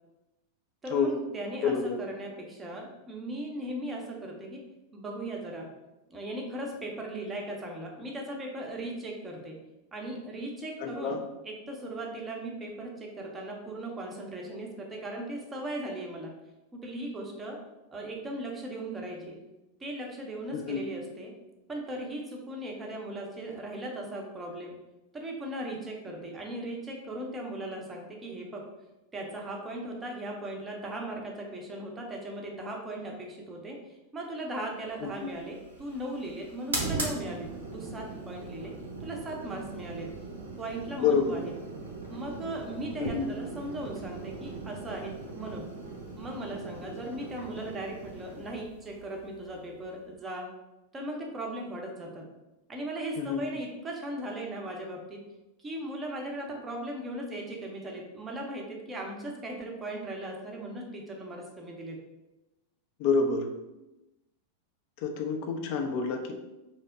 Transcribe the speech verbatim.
तर हो. मग त्याने असं बरोबर. करण्यापेक्षा मी नेहमी असं करते, की बघूया जरा याने खरंच पेपर लिहिलाय का चांगला? मी त्याचा पेपर रीचेक करते आणि रीचेक अरे करून वाह! एक तर सुरुवातीला मी पेपर चेक करताना पूर्ण कॉन्सन्ट्रेशननीच करते, कारण ती सवय झाली आहे मला. कुठलीही गोष्ट अ, एकदम लक्ष देऊन करायची. ते लक्ष देऊनच हं, हं. केलेली असते. पण तरीही चुकून एखाद्या मुलाचे राहिला तसा प्रॉब्लेम, तर मी पुन्हा रीचेक करते आणि रीचेक करून त्या मुलाला सांगते, की "हे बघ, त्याचा हा पॉइंट होता, ह्या पॉइंटला दहा मार्काचा क्वेशन होता, त्याच्यामध्ये दहा पॉइंट अपेक्षित होते. मग तुला दहा त्याला हं, दहा हं. मिळाले. तू नऊ लिहिलेत म्हणून तुला नऊ मिळाले. तू सात पॉइंट लिहिले, तुला सात मार्क्स मिळालेत. पॉइंटला महत्त्व बरोबर. आहे." मग अ, मी त्या ह्यात त्याला समजावून सांगते, की असं आहे म्हणून. मग मला सांगा, जर मी त्या मुलाला डायरेक्ट म्हटलं, "नाही चेक करत मी तुझा पेपर, जा." तर मग ते प्रॉब्लेम वाढत जातात. आणि मला हे हं, हं. सवयीने इतकं छान झालंय ना माझ्या बाबतीत, की मुलं माझ्याकडे आता प्रॉब्लेम घेऊनच यायचे कमी झालेत. मला माहिती आहे, की आमचंच काहीतरी पॉइंट राहिला असणार आहे म्हणूनच टीचरनं मार्क्स कमी दिलेत. बरोबर. तर तुम्ही खूप छान बोलला, की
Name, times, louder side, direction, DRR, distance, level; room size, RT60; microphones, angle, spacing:
voice 1, 0.8-4.6 4.9-5.7 6.1-9.6 9.9-11.2 11.4-16.3 16.7-17.6 17.9-19.4 19.8-21.3 21.7-24.7 25.1-28.6 29.1-33.8 34.1-38.7 39.0-40.1 40.6-41.5 42.1-45.7 46.2-50.5 50.9-52.3 52.7-55.2 55.6-62.0, right 1 dB, 15° right, 0 dB, 0.6 m, -38 dB
voice 2, 1.6-2.0 10.8-11.2 20.5-20.8 35.2-35.3 41.0-41.4 43.0-43.3 53.2-53.4 63.0-63.5 65.0-66.3, left 5 dB, 45° left, 4 dB, 0.4 m, -28 dB
sound 1, 34.9-50.2, right 3 dB, 70° right, 0.6 m, -40 dB
3.0 x 2.1 x 3.6 m, 0.99 s
figure-of-eight pair, 90°, 0 cm